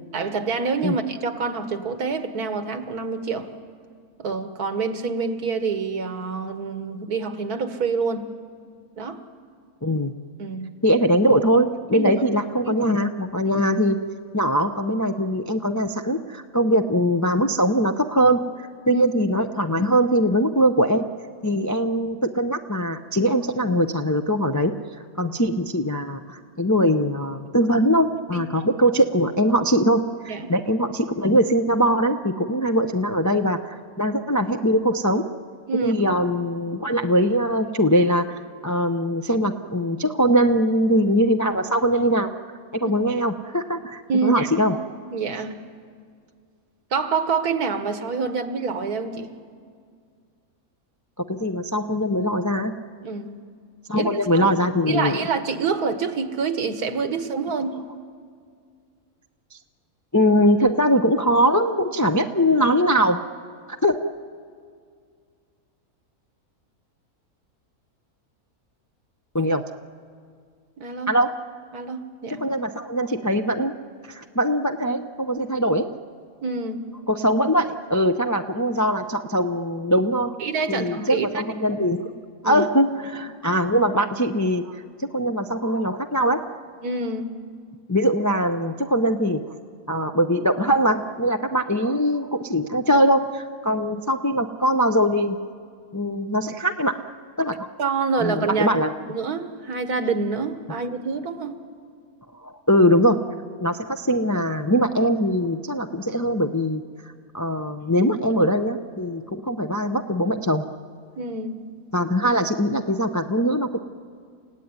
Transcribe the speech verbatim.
Tại vì thật ra nếu như mà chị cho con học trường quốc tế Việt Nam một tháng cũng năm mươi triệu. Ừ, còn bên sinh bên kia thì uh, đi học thì nó được free luôn. Đó. Ừ. Ừ. Thì em phải đánh đổi thôi. Bên đấy thì lại không có nhà, hoặc là nhà thì nhỏ, còn bên này thì em có nhà sẵn, công việc và mức sống thì nó thấp hơn. Tuy nhiên thì nó lại thoải mái hơn khi với mức lương của em. Thì em tự cân nhắc và chính em sẽ là người trả lời được câu hỏi đấy. Còn chị thì chỉ là cái người uh, tư vấn thôi, và có cái câu chuyện của em họ chị thôi. Yeah. Đấy, em họ chị cũng lấy người Singapore đấy, thì cũng hai vợ chồng đang ở đây và đang rất là happy với cuộc sống. Ừ. Thì um, quay lại với uh, chủ đề là um, xem là um, trước hôn nhân thì như thế nào và sau hôn nhân như nào, em có muốn nghe không? Em có hỏi chị không? Dạ. Yeah. Có có có cái nào mà sau hôn nhân mới lòi ra không chị? Có cái gì mà sau hôn nhân mới lòi ra? Ừ. Sau hôn nhân mới lòi ra thì ý là ý là chị ước là trước khi cưới chị sẽ vui biết sống hơn. Ừ, thật ra thì cũng khó lắm, cũng chả biết nói như nào. Ủa nhiều. Alo. Alo. Alo. Dạ. Trước hôn nhân và sau hôn nhân chị thấy vẫn vẫn vẫn thế, không có gì thay đổi. Ừ. Cuộc sống vẫn vậy. Ừ, chắc là cũng do là chọn chồng đúng thôi. Ý đây chọn chồng chị và sau hôn nhân thì ừ. À, nhưng mà bạn chị thì trước hôn nhân và sau hôn nhân nó khác nhau đấy. Ừ. Ví dụ như là trước hôn nhân thì à, bởi vì độc thân mà, nên là các bạn ý cũng chỉ ăn chơi thôi. Còn sau khi mà con vào rồi thì um, nó sẽ khác các bạn. Tức là con rồi là còn nhà là... nữa, hai gia đình nữa, bao nhiêu thứ đúng không? Ừ, đúng rồi. Nó sẽ phát sinh là, nhưng mà em thì chắc là cũng dễ hơn, bởi vì uh, nếu mà em ở đây nhá, thì cũng không phải vai vấp với bố mẹ chồng. Ừ. Và thứ hai là chị nghĩ là cái rào cản ngôn ngữ nó cũng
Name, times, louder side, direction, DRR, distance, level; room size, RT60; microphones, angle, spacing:
voice 1, 0.1-3.5 4.2-8.3 9.0-9.2 10.4-10.7 11.9-12.1 12.6-12.7 18.9-19.1 28.3-28.4 30.3-30.5 35.7-35.9 42.8-42.9 44.1-44.5 45.1-45.6 46.9-49.3 53.0-53.4 53.9-54.5 54.9-57.8 70.8-71.1 71.7-72.4 76.4-76.9 80.4-81.4 82.4-82.6 86.8-87.3 97.8-98.7 99.1-101.6 111.2-111.6, right 5 dB, 85° right, 8 dB, 1.8 m, -27 dB
voice 2, 9.8-10.1 10.8-14.0 14.3-21.1 21.4-24.7 25.2-35.2 35.8-38.3 38.6-42.3 42.7-44.7 51.2-52.7 53.9-55.2 59.5-59.6 60.1-63.3 63.8-64.0 69.3-69.6 71.1-71.3 72.4-73.7 74.1-75.9 77.1-80.4 80.7-82.1 82.4-84.6 85.0-86.4 87.9-89.4 89.9-95.4 95.9-97.0 97.4-97.7 98.2-98.9 102.4-103.2 103.6-106.8 107.3-110.6 111.9-113.8, equal, 30° left, 5 dB, 0.3 m, -21 dB
29.0 x 16.0 x 9.7 m, 2.1 s
omnidirectional pair, 1.6 m